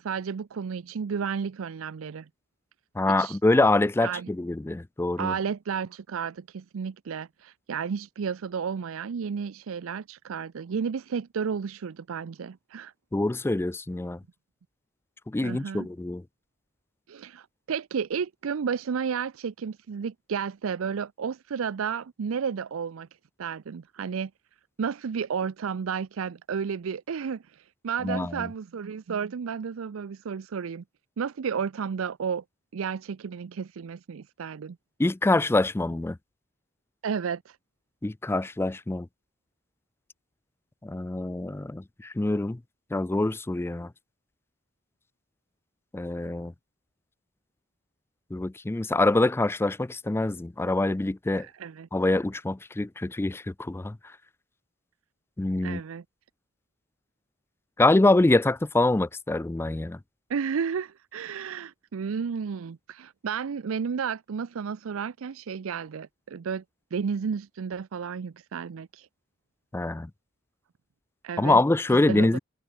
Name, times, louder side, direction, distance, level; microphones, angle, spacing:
voice 1, 0.0-2.3 3.1-3.4 4.0-4.3 5.2-12.9 15.4-15.9 17.1-23.1 23.4-24.3 24.8-30.8 31.2-32.4 32.7-34.8 37.0-37.6 51.4-51.9 55.6-56.0 60.3-66.6 66.9-69.1 71.2-71.6 71.9-72.3, right 6 dB, 75° right, 0.5 m, -32 dB
voice 2, 3.0-5.3 13.1-14.2 15.3-16.2 28.0-28.3 35.0-36.2 38.0-39.1 40.8-42.6 42.9-43.9 45.9-46.5 48.3-51.5 51.9-54.0 55.4-55.8 57.8-60.0 69.7-70.1 71.4-72.4, left 2 dB, 10° left, 0.3 m, -25 dB
head